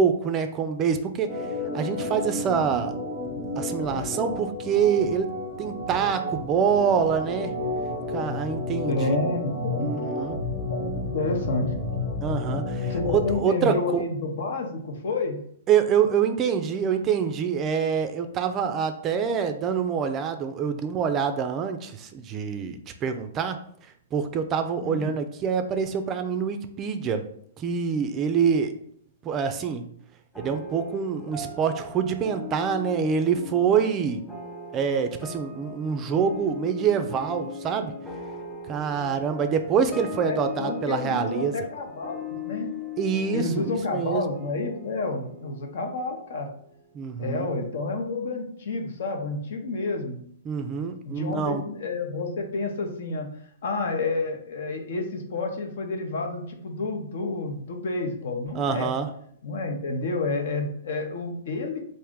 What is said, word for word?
pouco, né, com base, porque a gente faz essa assimilação porque ele tem taco, bola, né? Entende? É. Uhum. Interessante. Uhum. Outra, outra coisa. Do básico foi? Eu, eu, eu entendi, eu entendi. É, eu tava até dando uma olhada, eu dei uma olhada antes de te perguntar, porque eu tava olhando aqui, aí apareceu para mim no Wikipedia que ele, assim, ele é um pouco um, um esporte rudimentar, né? Ele foi, é, tipo assim, um, um jogo medieval, sabe? Caramba, e depois que ele foi adotado pela realeza. Isso, isso cavalo, mesmo. É, é, usa cavalo, cara. Uhum. É, então é um jogo antigo, sabe? Antigo mesmo. Uhum. De Não. Onde é, você pensa assim, ó, ah, é, é, esse esporte ele foi derivado tipo do, do, do beisebol. Não, uhum. é, não é, entendeu? É, é, é, o, ele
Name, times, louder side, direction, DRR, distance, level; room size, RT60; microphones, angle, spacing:
voice 1, 0.0-1.5 1.7-2.9 3.6-5.3 5.6-7.5 8.1-9.1 9.8-10.4 12.2-14.0 15.7-23.6 24.1-27.2 27.6-28.7 29.2-29.8 30.4-34.2 34.7-37.9 38.7-41.5 43.0-44.2 46.9-47.5 50.5-51.6 58.5-59.1, right 7 dB, 30° right, 8 dB, 0.4 m, -26 dB
Organ, 1.3-13.4, left 2 dB, 40° left, 1.1 m, -31 dB
voice 2, 8.9-10.1 10.7-11.7 12.9-15.4 24.8-25.1 40.3-42.7 43.3-46.5 47.2-50.2 51.0-53.3 53.6-58.9 59.4-61.8, left 3 dB, 65° left, 4 dB, 0.7 m, -29 dB
sound 1, 30.3-47.1, left 4 dB, 5° left, 0.9 m, -39 dB
3.3 x 2.6 x 3.6 m, 0.65 s
hypercardioid pair, 120°, 0 cm